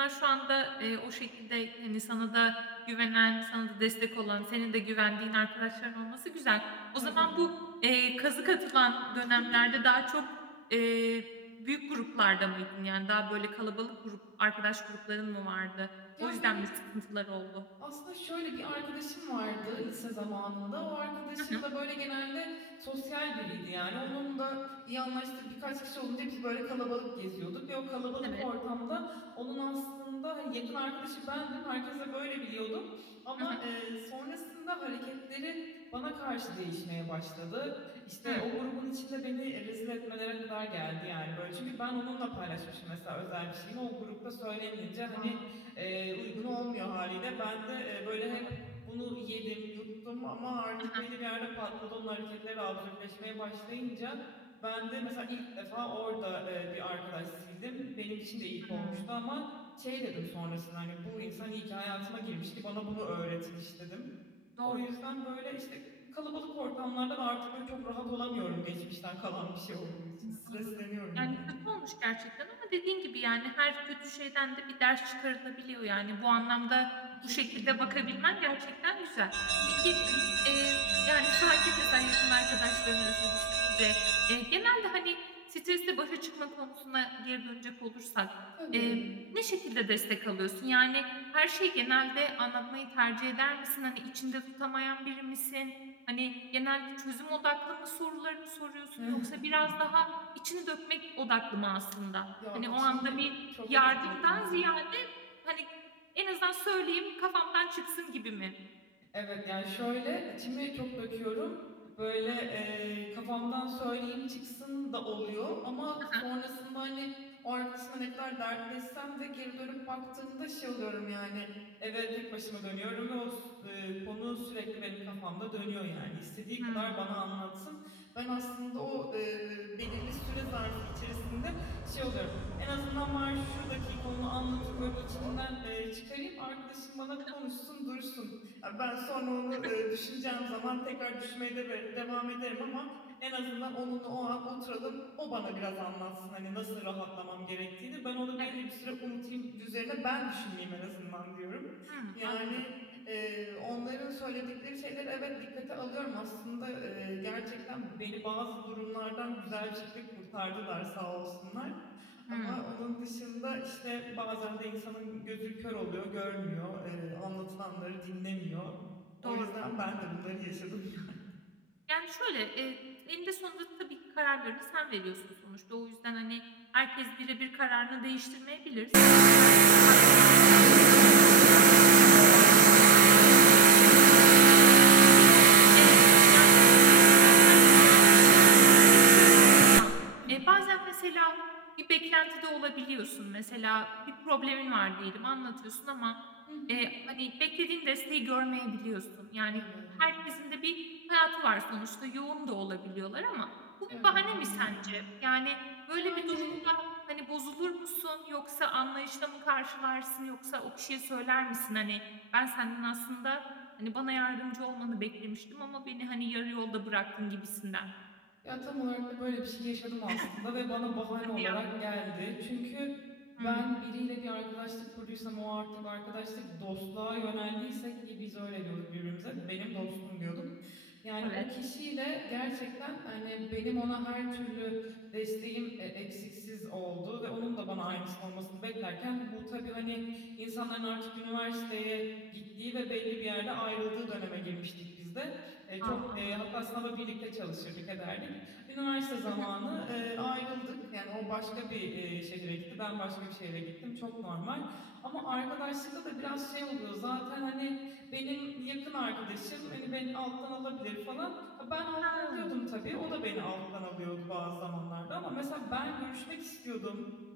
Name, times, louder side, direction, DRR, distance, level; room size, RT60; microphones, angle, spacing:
voice 1, 0.0-2.5 2.9-6.6 6.9-7.5 7.8-10.2 10.7-11.2 11.6-15.9 16.2-16.7 16.9-17.7 21.5-21.6 28.2-28.4 33.5-33.6 38.2-38.4 45.1-45.5 50.8-51.0 58.7-59.1 64.6-64.9 70.2-70.8 71.2-71.4 71.6-76.9 77.2-79.3 79.8-79.9 80.4-84.0 84.3-85.2 85.5-88.3 88.7-89.1 89.3-91.1 91.3-95.7 96.1-100.1 100.4-102.3 102.5-103.3 103.7-105.1 105.4-105.7 106.1-108.5 116.1-116.2 126.6-126.9 137.2-137.3 148.4-148.5 151.9-152.5 162.3-162.6 169.2-169.5 171.9-172.7 173.1-175.2 175.4-176.4 176.7-179.5 179.8-181.4 181.7-184.7 185.2-185.3 185.7-189.9 190.3-191.3 191.8-196.1 196.7-199.6 200.0-200.7 201.1-203.5 203.8-205.6 205.9-206.8 207.1-212.0 212.3-213.4 213.8-217.9 220.1-220.3 221.4-221.6 223.4-223.7 231.2-231.4 245.8-246.4 249.4-249.5 262.0-262.5, right 4 dB, 65° right, 5 dB, 1.7 m, -33 dB
voice 2, 7.0-7.3 9.1-9.6 16.2-16.7 17.8-24.6 24.9-35.5 35.9-37.7 38.1-48.4 48.8-54.2 54.6-59.4 59.8-64.1 64.6-65.8 66.1-70.1 70.4-71.6 77.2-78.2 79.5-79.6 80.1-80.2 88.6-89.0 99.0-99.3 102.4-103.1 103.6-103.7 104.0-104.4 109.1-111.5 112.0-117.1 117.4-121.5 121.8-132.3 132.6-142.9 143.2-152.7 153.1-161.7 162.0-168.7 169.2-171.2 179.1-179.5 190.2-190.4 196.5-196.8 199.5-199.9 203.9-204.9 205.9-206.5 218.4-222.9 223.4-242.0 242.3-261.3 261.6-267.0, equal, 20° left, 0 dB, 6.5 m, -40 dB
sound 1, 79.3-84.4, right 7 dB, 90° right, 1.3 m, -30 dB
sound 2, 129.8-135.4, equal, 15° right, 4.0 m, -41 dB
sound 3, 178.9-189.8, right 5 dB, 50° right, 1.1 m, -18 dB
26.5 x 21.0 x 7.6 m, 1.5 s
head